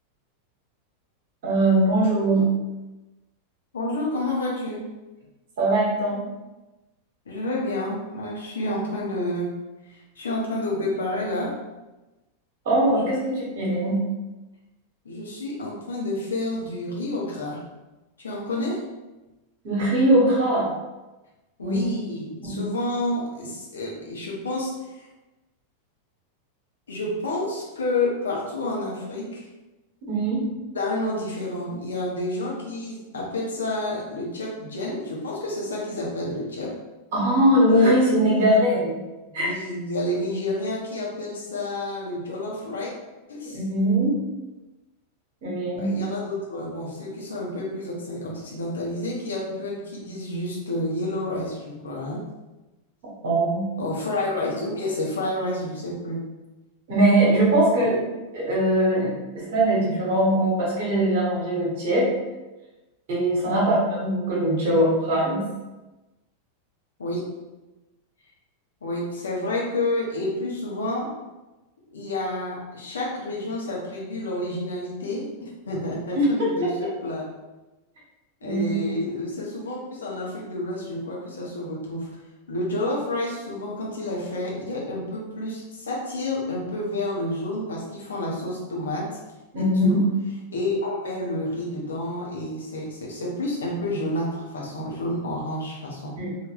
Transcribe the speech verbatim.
Euh, bonjour, Bonjour, comment vas-tu? ça va et toi? Je vais bien. Euh, je suis en train de, je suis en train de préparer là. Oh, et qu'est-ce que tu cuisines? Je suis en train de faire du riz au gras. Tu en connais? Le riz au gras. Oui, souvent, c'est- euh, je pense, je pense que partout en Afrique, Oui. ça a un nom différent. Il y a des gens qui appellent ça le tchèp djen. Je pense que c'est ça qu'ils appellent le tchèp. Oh, le Il y a, riz sénégalais. oui, il y a les Nigériens qui appellent ça le jollof rice. Oui, Ouais, oui. il y en a d'autres, euh, bon, ceux qui sont un peu plus occ- occidentalisés, qui appellent, qui disent juste euh, yellow rice, je crois, hein. Oh. Ou fried rice, ou bien c'est fried rice, je sais plus. Mais je pense que euh, ça a des différents goûts parce que j'ai déjà mangé le tiep et ça n'a pas le même goût que le jollof rice. Oui, oui, c'est vrai que, et plus souvent, il y a, chaque région s'attribue l'originalité de ce plat. Oui. Et c'est souvent plus en Afrique de l'Ouest, je crois que ça se retrouve. Le jollof rice, souvent, quand il est fait, il est un peu plus, ça tire un peu vers le jaune parce qu'ils font la sauce tomate et tout. Mhm. Et on met le riz dedans et c'est, c'est, c'est plus un peu jaunâtre façon, jaune-orange façon.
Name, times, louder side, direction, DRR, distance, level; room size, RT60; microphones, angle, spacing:
voice 1, 1.4-2.5 5.6-6.3 12.6-14.1 19.6-20.7 21.6-21.9 22.4-22.6 30.1-30.5 37.1-39.0 39.3-39.5 43.4-44.1 45.4-45.9 53.0-53.7 56.9-58.0 58.3-62.1 63.1-65.5 76.1-76.5 78.4-78.7 89.5-90.0 96.2-96.3, right 1 dB, 55° right, -5 dB, 1.2 m, -21 dB
voice 2, 3.7-4.9 7.3-9.6 9.9-11.5 12.9-13.1 15.0-17.6 18.2-18.8 21.6-25.1 26.9-29.5 30.7-36.8 37.8-37.9 38.2-38.6 39.3-42.9 43.3-43.6 45.8-52.2 53.8-56.3 63.4-63.8 67.0-67.3 68.8-71.1 71.9-77.3 78.4-82.1 82.5-89.2 89.6-90.0 90.5-96.2, left 1 dB, 70° left, -4 dB, 0.8 m, -29 dB
3.3 x 2.5 x 2.4 m, 1.1 s
figure-of-eight pair, 90°, 0 cm